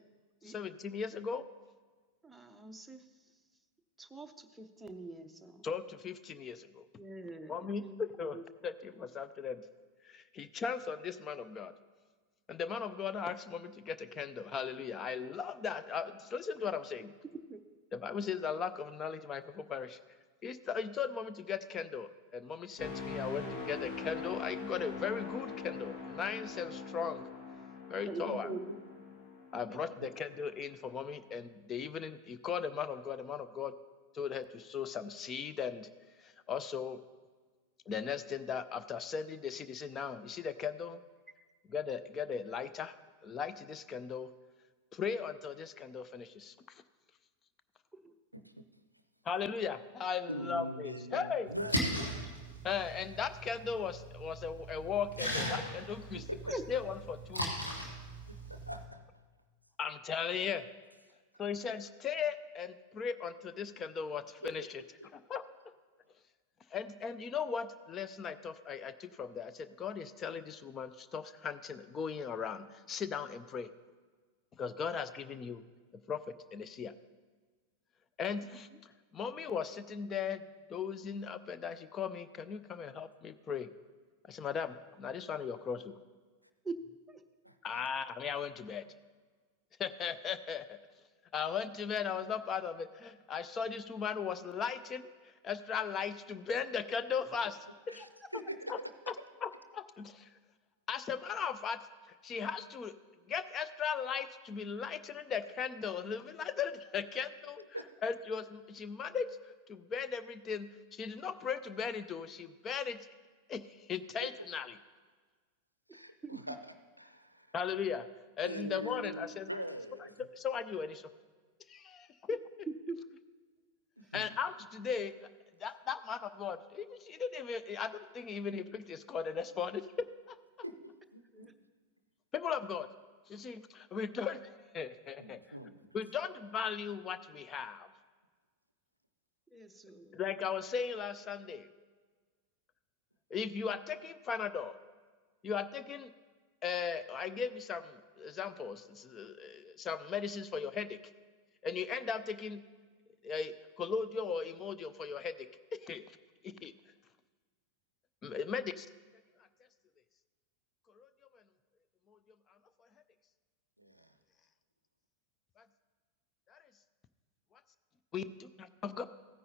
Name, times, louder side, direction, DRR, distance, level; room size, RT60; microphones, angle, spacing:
voice 1, 0.4-1.4 5.6-6.9 7.5-8.4 8.6-9.6 10.0-11.7 12.5-17.1 17.9-20.0 20.4-27.3 27.9-28.5 29.5-33.7 34.1-35.9 36.2-37.0 37.9-41.0 41.7-42.9 43.2-44.3 44.9-46.8 49.2-51.5 52.6-56.2 56.7-57.7 59.8-60.7 61.4-64.8 65.1-65.5 66.7-73.7 74.6-75.6 76.1-76.2 76.5-76.9 78.2-78.6 79.2-80.4 80.7-83.7 84.3-86.0 87.6-88.9 89.8-90.8 91.3-97.6 97.9-98.0 98.7-98.8 99.1-99.2 99.4-100.3 100.9-101.8 102.2-102.9 103.3-107.6 108.0-109.3 109.7-113.1 113.5-114.8 117.5-118.1 118.4-119.5 120.3-121.1 121.7-122.4 124.1-125.1 125.6-130.4 132.3-132.9 133.3-135.4 135.9-137.9 140.1-141.7 143.3-144.8 145.4-146.1 146.6-151.0 151.6-152.6 153.2-156.0 156.4-156.7 158.2-158.9 161.0-161.1 161.3-161.4 162.1-162.2 165.6-165.7 166.5-166.6 168.1-169.1, left 6 dB, 25° left, 12 dB, 0.4 m, -38 dB
voice 2, 2.2-3.1 4.0-5.6 7.0-8.4 9.0-9.1 16.6-16.7 17.2-17.6 28.1-28.7 29.7-29.8 48.0-48.1 56.5-56.6 78.4-78.6 86.6-87.2 97.3-97.4 104.7-104.8 115.9-116.6 122.9-123.0 124.0-124.1 131.3-131.5 139.5-140.2, right 3 dB, 5° right, 5 dB, 0.7 m, -44 dB
sound 1, 22.8-30.6 31.1-31.3, left 5 dB, 50° left, 1.5 m, -43 dB
voice 3, 28.3-28.6 30.0-30.1 48.3-48.6 50.3-52.2 56.1-56.4 58.3-59.0 64.4-64.7 87.4-87.5 97.9-98.9 107.7-107.9 114.2-114.3 115.9-117.5 118.4-120.1 124.0-124.3 130.6-131.5 135.2-135.9 163.8-164.1, equal, 90° right, 10 dB, 0.5 m, -43 dB
Splash splatter, 51.5-58.8, equal, 85° left, 1.4 m, -39 dB
15.5 x 9.4 x 2.7 m, 1.4 s
figure-of-eight pair, 90°, 0 cm